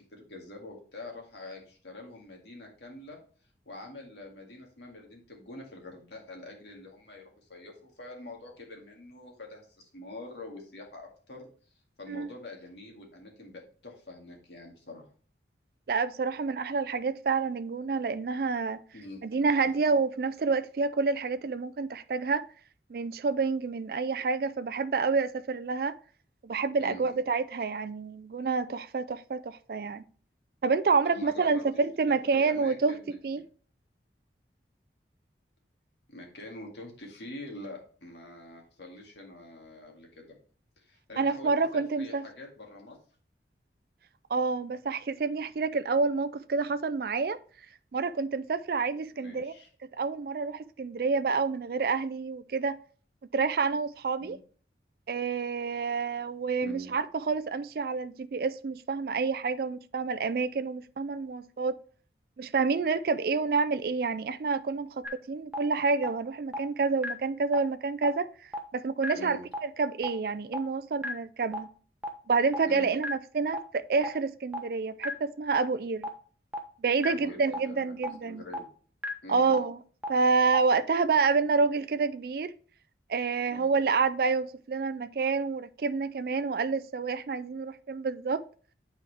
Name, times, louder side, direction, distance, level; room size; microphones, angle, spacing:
voice 1, 0.0-3.2 3.7-11.5 12.0-15.1 18.9-19.2 19.6-19.7 26.8-27.0 31.0-31.6 32.1-33.4 36.1-40.4 40.8-43.0 49.1-49.7 54.2-54.4 56.6-56.9 69.2-69.5 72.6-72.9 77.0-77.4 77.6-77.9 78.2-78.7 79.2-79.5 83.5-83.7, left 1 dB, 75° left, 2.0 m, -45 dB
voice 2, 15.9-18.8 19.2-22.4 22.9-25.9 26.4-30.0 30.6-33.0 33.2-33.4 41.2-42.2 44.3-47.4 47.9-49.5 50.0-52.8 53.3-54.4 55.1-61.7 62.4-68.3 68.7-69.4 69.8-71.7 72.3-76.1 76.8-78.4 79.3-79.8 80.1-82.5 83.1-88.4, right 4 dB, 55° right, 0.4 m, -28 dB
sound 1, 65.0-65.1 65.5-65.6 66.0-66.1 66.5-66.6 67.0-67.1 67.5-67.6 68.0-68.1 68.5-68.6 69.0-69.1 69.5-69.6 70.0-70.1 70.5-70.6 71.0-71.1 71.5-71.6 72.0-72.1 72.5-72.6 73.0-73.1 73.5-73.6 74.0-74.1 74.5-74.6 75.0-75.1 75.5-75.6 76.0-76.1 76.5-76.6 77.0-77.1 77.5-77.6 78.0-78.1 78.5-78.6 79.0-79.1 79.5-79.6 80.0-80.1 80.5-80.6, left 1 dB, 10° right, 0.7 m, -31 dB
9.1 x 4.4 x 3.2 m
head